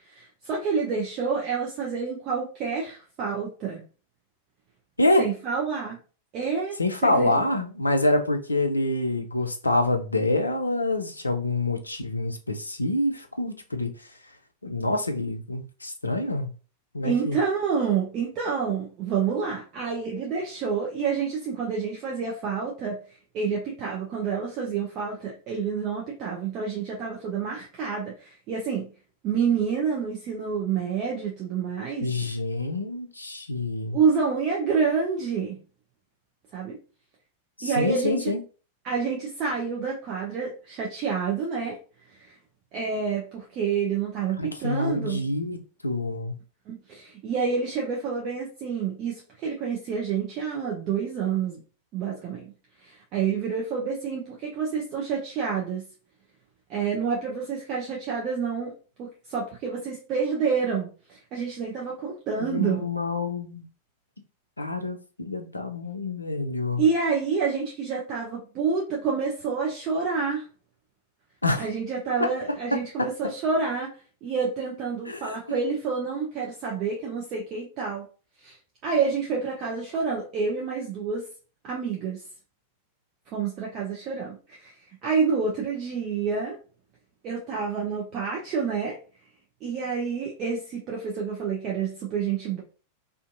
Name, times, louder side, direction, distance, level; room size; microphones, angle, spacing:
voice 1, 0.1-3.8 5.2-6.0 6.3-6.8 7.0-7.4 17.0-23.0 23.3-28.9 29.2-32.3 33.9-35.6 36.5-36.8 37.6-38.3 38.8-41.8 42.1-42.3 42.7-45.2 46.7-51.6 51.9-52.4 52.8-55.8 56.7-62.9 66.8-70.4 71.6-73.9 74.2-78.0 78.4-78.6 78.8-81.3 81.6-82.2 83.3-84.7 85.0-86.6 87.2-89.0 89.6-92.6, right 5 dB, 35° right, 0.6 m, -28 dB
voice 2, 6.8-13.9 14.6-16.5 16.9-17.4 32.0-34.0 37.6-38.4 44.4-46.4 62.4-63.6 64.6-66.8 71.4-71.6 72.2-72.3 72.7-73.1 75.1-75.3, left 2 dB, 80° left, 0.4 m, -26 dB
2.5 x 2.5 x 2.4 m
figure-of-eight pair, 90°, 0 cm